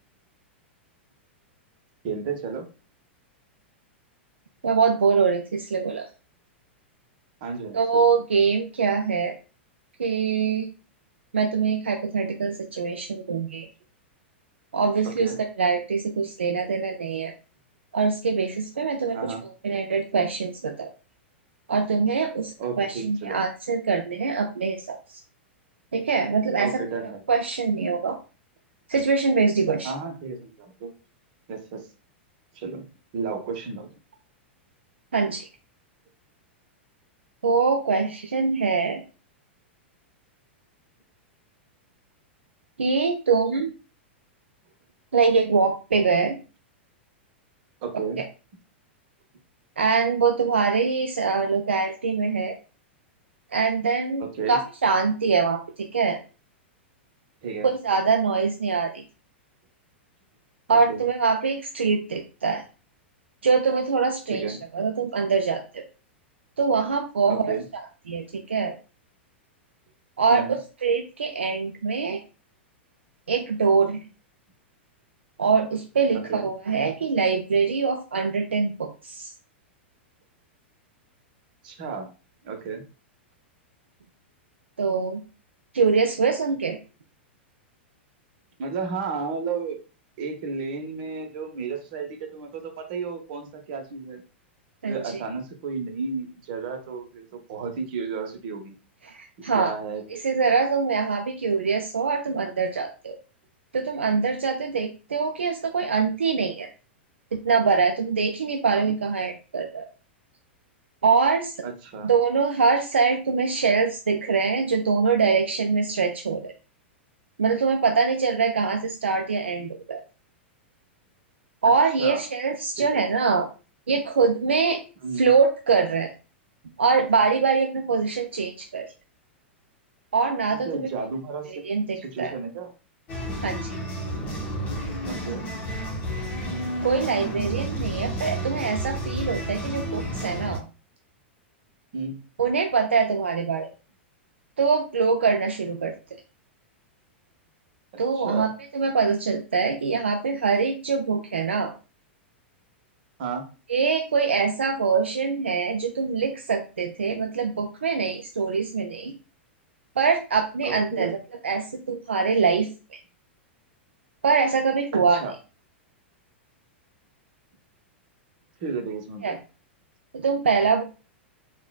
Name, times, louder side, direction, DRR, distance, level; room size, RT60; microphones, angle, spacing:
voice 1, 2.0-2.7 7.4-8.1 15.2-15.4 19.1-19.4 22.6-23.4 26.6-27.2 29.8-30.9 31.5-31.9 32.5-32.9 33.1-33.9 47.8-48.2 54.2-54.6 57.4-57.7 60.7-61.0 64.3-64.6 67.3-67.6 70.3-70.6 76.1-76.4 81.6-82.1 82.4-82.8 88.6-89.8 90.2-94.2 94.9-98.7 99.5-100.2 108.7-108.9 111.6-112.1 122.0-122.2 122.8-123.1 125.0-125.3 130.5-131.5 131.9-132.7 135.1-135.4 141.9-142.2 148.1-148.5 153.2-153.4 160.7-161.1 164.9-165.3 168.6-169.4, right 5 dB, 45° right, 4 dB, 0.7 m, -32 dB
voice 2, 4.6-6.1 7.7-9.4 10.0-10.7 11.3-13.7 14.7-15.3 15.6-17.3 17.9-19.3 19.6-20.9 21.7-25.0 25.9-26.7 27.3-28.2 28.9-29.9 35.1-35.5 37.4-39.0 42.8-43.7 45.1-46.3 49.8-52.6 53.5-56.2 57.6-59.0 60.7-62.6 63.4-65.8 66.6-67.5 68.1-68.8 70.2-72.2 73.3-74.0 75.4-79.3 84.8-85.2 85.7-86.8 94.8-95.0 99.0-99.7 100.2-103.2 103.7-106.7 107.4-109.9 111.0-111.5 112.0-116.5 117.4-120.0 121.6-123.5 123.9-124.8 125.2-126.1 126.8-128.9 130.1-130.9 131.5-132.3 133.4-133.8 136.8-140.6 142.4-143.7 144.6-145.9 148.0-151.7 153.7-159.1 160.0-161.2 161.4-162.7 164.2-165.2 169.2-169.4 170.1-170.8, right 5 dB, 70° right, 4 dB, 0.3 m, -23 dB
sound 1, 133.1-140.6, right 1 dB, 25° left, 1.0 m, -31 dB
3.7 x 2.2 x 2.2 m, 0.33 s
figure-of-eight pair, 100°, 6 cm